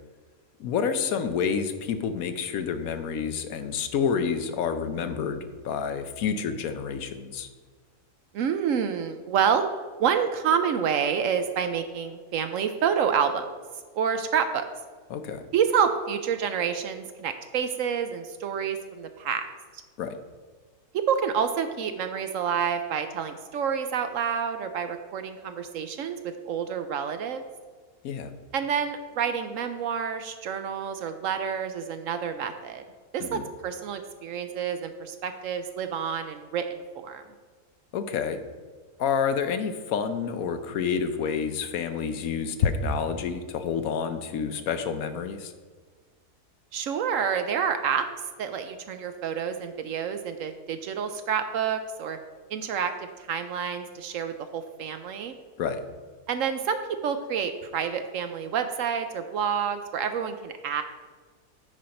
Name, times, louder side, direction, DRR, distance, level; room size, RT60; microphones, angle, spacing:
voice 1, 0.6-5.4 5.6-7.5 15.1-15.4 20.0-20.2 28.0-28.3 33.2-33.4 37.9-38.4 39.0-45.5 55.6-55.8, left 6 dB, 70° left, 9 dB, 1.1 m, -28 dB
voice 2, 8.3-9.6 10.0-13.5 13.9-14.6 15.5-19.5 19.7-19.8 20.9-27.4 28.5-32.8 33.1-37.2 46.7-48.1 48.4-52.2 52.5-52.9 53.2-55.3 56.3-60.8, right 7 dB, 70° right, 8 dB, 0.9 m, -28 dB
9.5 x 4.4 x 5.2 m, 1.5 s
omnidirectional pair, 1.6 m